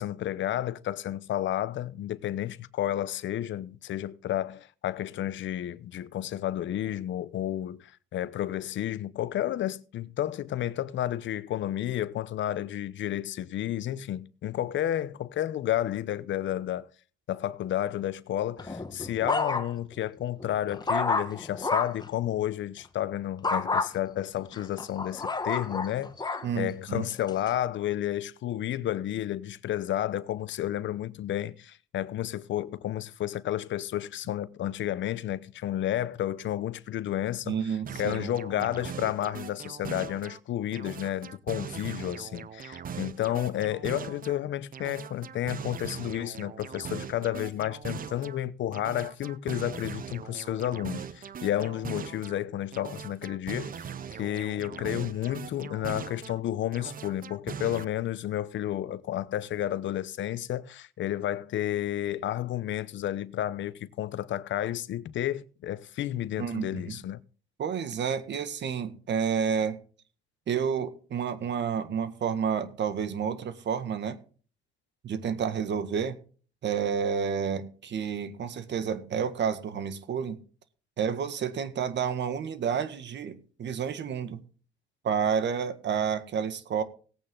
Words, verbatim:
sendo pregada, que está sendo falada, independente de qual ela seja, seja para a questões de, de conservadorismo ou eh, progressismo, qualquer hora desse, de- tanto e também tanto na área de economia quanto na área de direitos civis, enfim, em qualquer, em qualquer lugar ali da, da, da, da da faculdade ou da escola, se há um aluno que é contrário àquilo, ele é rechaçado, e como hoje a gente está vendo né, essa, essa utilização desse termo, né? É Hum, sim. cancelado, ele é excluído ali, ele é desprezado, é como se, eu lembro muito bem, é como se for, como se fosse aquelas pessoas que são le- antigamente, né, que tinham lepra ou tinham algum tipo de doença, Sim, que eram sim. jogadas para a margem da sociedade, eram excluídas, né, do convívio, assim. Então, é, eu acredito realmente que tenha, tenha acontecido isso, né, professores cada vez mais tentando empurrar aquilo que eles acreditam para os seus alunos. E é um dos motivos aí, quando a gente estava conversando naquele dia, que eu creio muito na questão do homeschooling, porque pelo menos o meu filho, até chegar à adolescência, ele vai ter argumentos ali para meio que contra-atacar e e ter é, firme dentro dele Uhum. isso, né? Pois é, e assim, é, eu, uma, uma, uma forma, talvez uma outra forma, né, de tentar resolver, é, que com certeza é o caso do homeschooling, é você tentar dar uma unidade de visões de mundo para aquela escola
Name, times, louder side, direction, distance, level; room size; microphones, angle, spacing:
voice 1, 0.0-16.9 17.3-26.1 26.6-53.9 54.2-67.2, left 12 dB, 70° left, 0.8 m, -31 dB
sound 1, 18.6-19.9 20.4-22.1 23.4-23.9 24.5-26.5 27.1-27.5, left 3 dB, 20° left, 1.3 m, -30 dB
voice 2, 26.4-27.1 37.5-38.3 38.6-38.7 66.4-67.0 67.6-69.8 70.5-74.2 75.0-76.2 76.6-80.4 81.0-84.4 85.0-86.8, right 7 dB, 65° right, 1.9 m, -30 dB
sound 2, 37.9-40.4 40.7-44.4 44.7-48.4 48.7-52.4 52.7-56.4 56.7-57.8, right 7 dB, 45° right, 0.8 m, -40 dB
17.5 x 8.9 x 3.8 m
cardioid pair, 90°, 20 cm